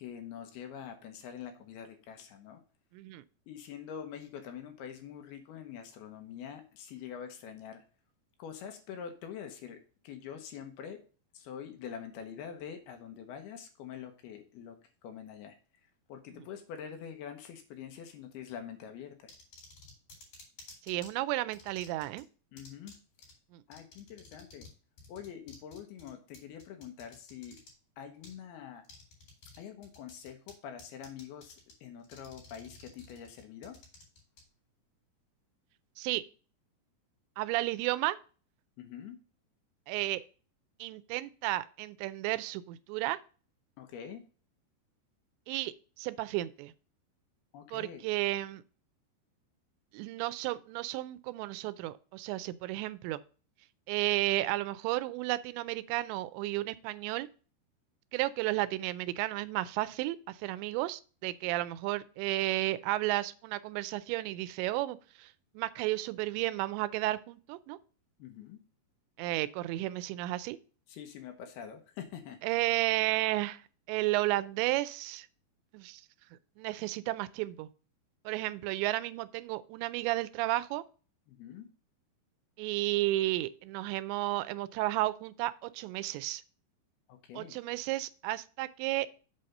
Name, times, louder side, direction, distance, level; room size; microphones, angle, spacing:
voice 1, 0.0-2.6 3.5-7.8 8.4-11.0 11.3-15.6 16.1-19.3 22.5-22.9 23.7-24.7 25.1-27.6 28.0-28.9 29.6-33.8 38.8-39.2 43.8-44.2 47.5-48.0 68.2-68.6 70.9-72.6 81.3-81.7 87.1-87.5, left 8 dB, 75° left, 2.7 m, -45 dB
voice 2, 2.9-3.2 20.9-22.3 23.5-23.6 36.0-36.2 37.4-38.2 39.9-40.2 40.8-43.2 45.5-46.7 47.7-48.6 49.9-53.2 53.9-57.3 58.1-65.3 65.6-67.8 69.2-70.6 72.4-73.6 73.9-75.3 75.7-76.0 76.6-77.7 78.3-80.8 82.6-86.4 87.4-89.1, right 17 dB, 90° right, 2.8 m, -33 dB
sound 1, 19.3-21.1 21.5-22.2 22.6-23.0 23.2-23.3 23.7-24.7 25.0-27.7 28.2-28.4 28.8-29.6 29.8-30.5 30.8-31.7 32.0-34.4, left 3 dB, 50° left, 5.1 m, -52 dB
7.9 x 4.3 x 6.5 m
omnidirectional pair, 5.0 m